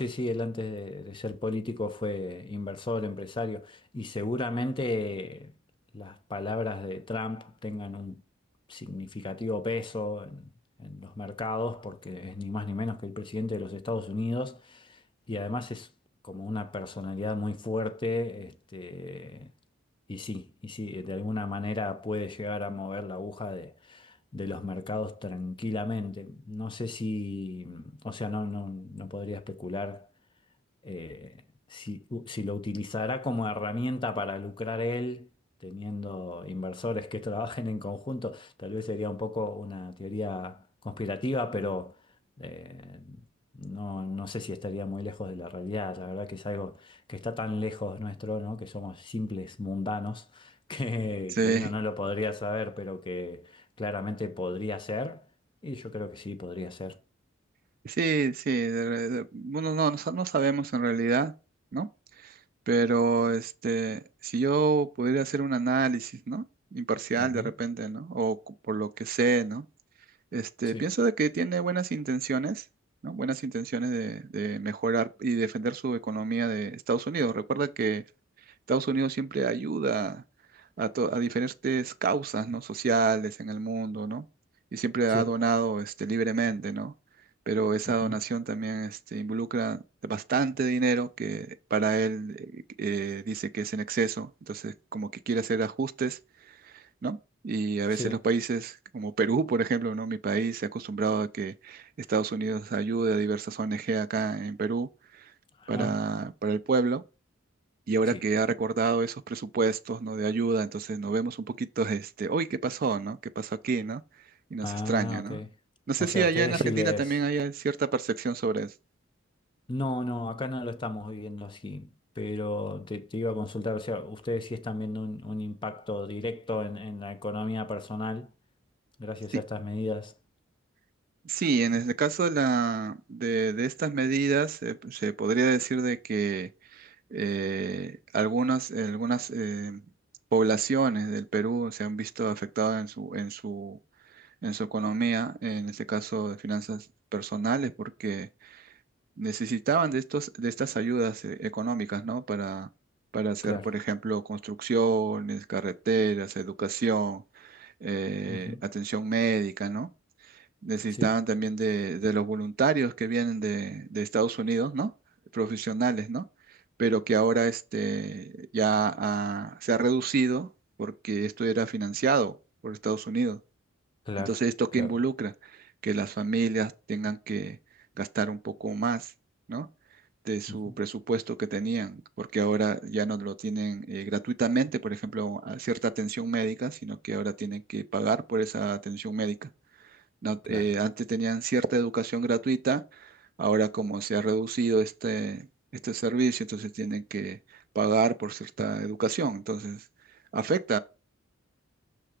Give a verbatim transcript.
Sí, sí, él antes de, de ser político fue inversor, empresario, y seguramente las palabras de Trump tengan un significativo peso en, en los mercados, porque es ni más ni menos que el presidente de los Estados Unidos, y además es como una personalidad muy fuerte, este, y sí, y sí, de alguna manera puede llegar a mover la aguja de, de los mercados tranquilamente. No sé si, o sea, no, no, no podría especular eh, si, si lo utilizará como herramienta para lucrar él, teniendo inversores que trabajen en conjunto. Tal vez sería un poco una teoría conspirativa, pero eh, no, no sé si estaría muy lejos de la realidad. La verdad que es algo que está tan lejos nuestro, ¿no? Que somos simples mundanos, que, que uno no Sí, lo podría saber, pero que claramente podría ser. Y yo creo que sí, podría ser. sí, sí. de- de- bueno, no, no, sa- no sabemos en realidad, ¿no? Pero este, si yo pudiera hacer un análisis, ¿no? Imparcial de Ujú. repente, ¿no? O cu- por lo que sé, ¿no? Este, Sí. pienso de que tiene buenas intenciones, ¿no? Buenas intenciones de, de mejorar y defender su economía de Estados Unidos. Recuerda que Estados Unidos siempre ayuda a, to- a diferentes causas, ¿no? Sociales en el mundo, ¿no? Y siempre ha Sí. donado, este, libremente, ¿no? Pero esa Ujú. donación también, este, involucra bastante dinero que para él eh, eh, dice que es en exceso. Entonces, como que quiere hacer ajustes, ¿no? Y a veces los Sí. países como Perú, por ejemplo, ¿no? Mi país se ha acostumbrado a que Estados Unidos ayude a diversas O N G acá en Perú Ajá. para, para el pueblo. Y ahora Sí. que ha recordado esos presupuestos, ¿no? De ayuda, entonces nos vemos un poquito, este, uy, ¿qué pasó, no? ¿Qué pasó aquí, no? Y nos Ah, extraña, ok. ¿no? No O sé si sea, allá en ustedes sí Argentina también les... hay cierta percepción sobre eso. No, no, acá no lo estamos viviendo así, pero te, te iba a consultar, o sea, ustedes sí están viendo un, un impacto directo en, en la economía personal gracias a Sí, estas medidas. sí, en el caso de, la, de, de estas medidas, eh, se podría decir de que eh, algunas, algunas eh, poblaciones del Perú se han visto afectadas en su, en su, en su economía, en este caso de finanzas personales, porque necesitaban de estos, de estas ayudas eh, económicas, ¿no? Para, para hacer, por Claro. ejemplo, construcciones, carreteras, educación, eh, Ujú. atención médica, ¿no? Necesitaban Sí, también de, de los voluntarios que vienen de, de Estados Unidos, ¿no? Profesionales, ¿no? Pero que ahora este, ya ha- se ha reducido porque esto era financiado por Estados Unidos. Entonces, claro, ¿esto qué claro. involucra? Que las familias tengan que gastar un poco más, ¿no? De su Ujú. presupuesto que tenían, porque ahora ya no lo tienen eh, gratuitamente, por ejemplo, a cierta atención médica, sino que ahora tienen que pagar por esa atención médica. No, eh, Claro. antes tenían cierta educación gratuita, ahora como se ha reducido este, este servicio, entonces tienen que pagar por cierta educación. Entonces, afecta.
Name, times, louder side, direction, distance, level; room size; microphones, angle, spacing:
voice 1, 0.0-5.5 5.9-8.2 8.7-10.5 10.8-15.0 15.3-15.9 16.2-19.5 20.1-30.1 30.8-31.4 31.7-35.3 35.6-41.9 42.4-43.2 43.5-55.2 55.6-57.0 67.2-67.5 70.7-70.9 85.1-85.3 87.9-88.2 97.9-98.2 105.6-106.0 108.1-108.2 114.6-115.5 116.0-117.1 119.7-128.3 129.0-130.1 153.5-153.7 158.3-158.6 160.9-161.1 174.1-174.4 174.8-174.9 180.5-180.8 190.5-190.7, left 2 dB, 25° left, 0.6 m, -34 dB
voice 2, 51.4-51.7 57.8-61.3 61.7-61.9 62.2-62.3 62.7-66.4 66.7-69.6 70.3-72.6 73.0-78.0 78.7-80.2 80.8-84.2 84.7-86.9 87.5-96.2 96.6-97.2 97.4-104.9 105.1-105.3 105.7-107.0 107.9-114.0 114.5-115.4 115.9-118.7 131.3-139.8 140.3-143.8 144.2-146.8 147.1-147.7 148.0-148.7 149.2-152.7 153.1-159.9 160.3-164.9 165.3-166.2 166.8-170.5 170.8-172.3 172.6-173.4 174.3-175.5 175.8-177.6 178.0-179.1 179.5-179.7 180.3-189.5 190.2-195.5 195.8-197.4 197.8-199.8 200.3-200.8, right 4 dB, 45° right, 0.3 m, -28 dB
6.7 x 3.3 x 5.0 m
head